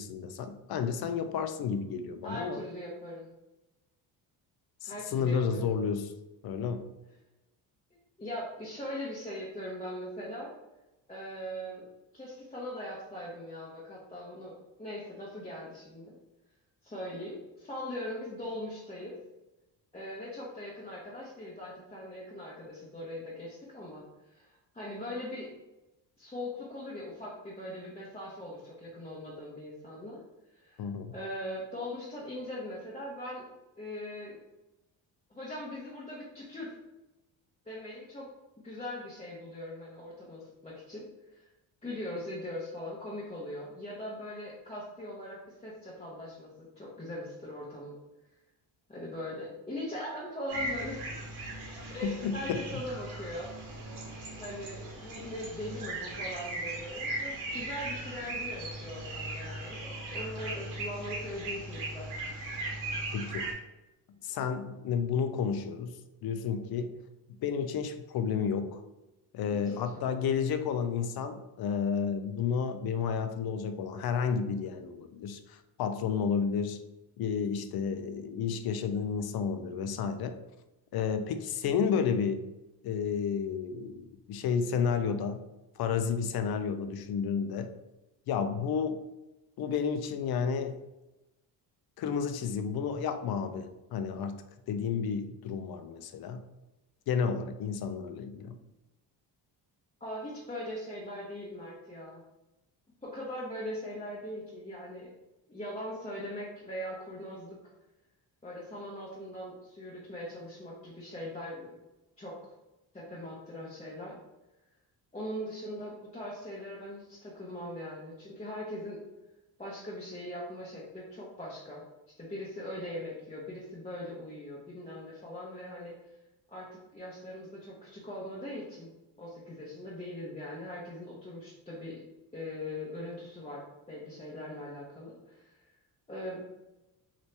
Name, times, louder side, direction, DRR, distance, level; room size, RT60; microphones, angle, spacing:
voice 1, 0.0-2.6 4.8-6.1 6.4-6.9 30.8-31.1 52.0-52.6 63.1-63.5 64.2-66.9 67.4-68.8 69.3-76.8 77.2-80.4 80.9-82.5 82.8-85.4 85.8-87.7 88.3-89.0 89.6-90.8 92.0-96.4 97.1-98.6, left 6 dB, 55° left, 8 dB, 0.5 m, -31 dB
voice 2, 2.2-3.3 4.8-5.7 8.2-10.5 11.1-11.9 12.1-16.2 16.8-19.2 19.9-25.5 26.2-30.2 30.5-30.9 31.1-33.5 33.8-34.4 35.3-36.8 37.6-38.3 38.6-41.1 41.3-41.5 41.8-48.0 48.9-51.0 51.9-53.5 53.8-54.1 54.4-62.1 69.6-70.0 100.0-102.2 103.0-105.1 105.5-107.6 108.4-111.7 112.2-112.5 112.9-114.2 115.1-119.0 119.6-121.8 122.2-126.0 126.5-128.9 129.2-132.0 132.3-135.7 136.1-136.4, left 1 dB, 15° left, -6 dB, 0.8 m, -41 dB
sound 1, 50.5-63.5, right 2 dB, 85° right, 1.2 m, -38 dB
2.9 x 2.7 x 3.3 m, 0.99 s
supercardioid pair, 65°, 47 cm